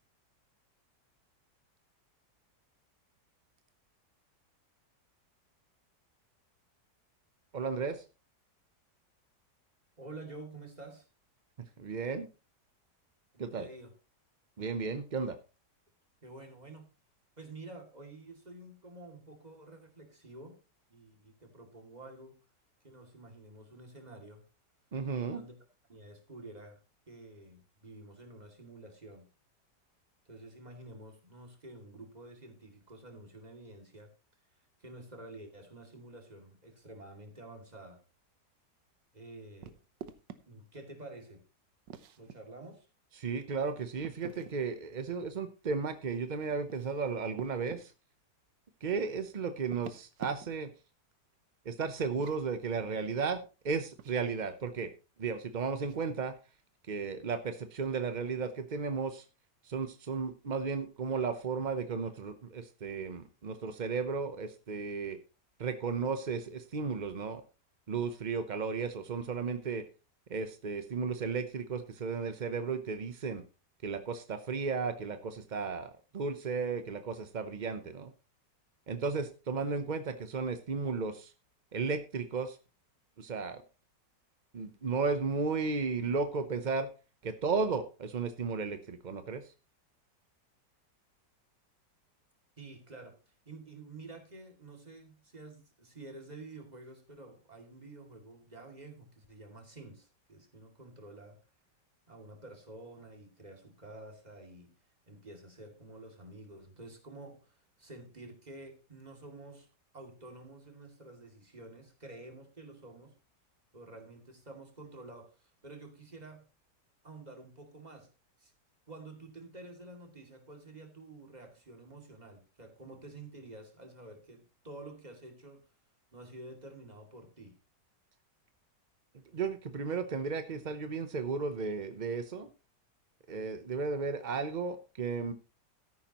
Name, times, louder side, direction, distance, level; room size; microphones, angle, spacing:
voice 1, 7.5-8.0 11.8-12.3 13.4-13.7 14.6-15.4 24.9-25.4 43.1-47.9 48.8-50.7 51.6-53.4 53.6-54.9 55.2-56.3 56.8-59.2 59.6-65.2 65.6-67.4 67.9-69.8 70.3-73.4 73.8-78.1 78.9-81.3 81.7-82.6 83.2-83.6 84.5-86.9 87.2-89.4 129.3-132.5 133.3-135.3, right 5 dB, 50° right, 0.5 m, -34 dB
voice 2, 10.0-11.0 13.3-13.9 16.2-16.9 17.4-20.6 20.9-22.4 22.8-24.4 25.3-25.5 25.9-26.8 27.1-29.3 30.3-34.1 34.8-38.0 39.1-39.8 40.5-41.4 42.2-42.9 92.6-93.2 93.4-101.4 102.1-104.7 105.1-109.7 109.9-113.1 113.7-116.5 117.0-118.1 118.4-118.5 118.9-125.6 126.1-127.5, right 2 dB, 25° right, 2.5 m, -50 dB
sound 1, 39.6-40.4 41.9-42.4 44.0-44.6 46.5-47.9 49.6-50.7 52.0-52.4 54.0-54.3 55.8-56.1, right 9 dB, 85° right, 1.6 m, -47 dB
13.5 x 10.5 x 3.0 m
omnidirectional pair, 1.9 m